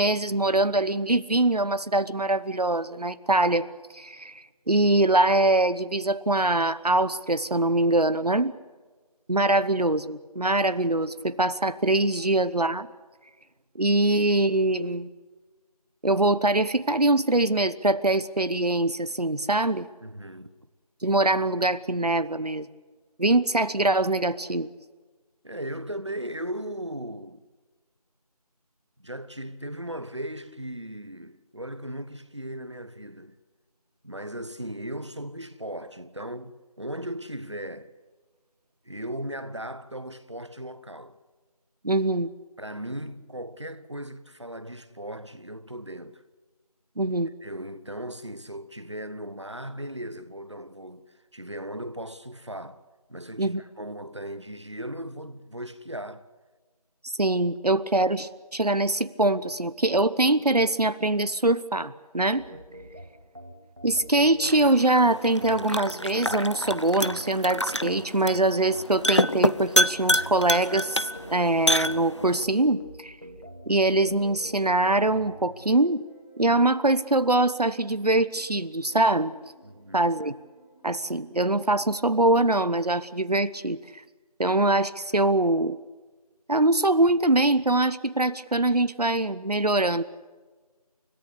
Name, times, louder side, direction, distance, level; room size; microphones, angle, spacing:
voice 1, 0.0-3.7 3.9-8.5 9.3-12.9 13.7-15.1 16.0-19.9 21.0-22.7 23.2-24.7 41.8-42.3 47.0-47.3 53.4-53.6 57.0-62.4 63.8-73.2 73.7-76.0 76.4-79.3 79.9-80.3 80.8-83.8 84.4-85.8 86.5-90.0, right 2 dB, 80° right, 1.1 m, -23 dB
voice 2, 20.0-20.5 25.4-27.4 29.0-33.4 34.0-37.9 38.8-41.2 42.6-46.2 47.4-52.8 53.1-56.3 79.6-80.1, right 1 dB, 45° right, 1.1 m, -37 dB
sound 1, 62.3-75.5, equal, 30° right, 2.2 m, -45 dB
sound 2, 64.4-72.4, left 1 dB, 50° left, 0.6 m, -28 dB
sound 3, 73.8-80.8, right 1 dB, 20° left, 4.3 m, -54 dB
30.0 x 14.0 x 8.5 m
figure-of-eight pair, 180°, 20 cm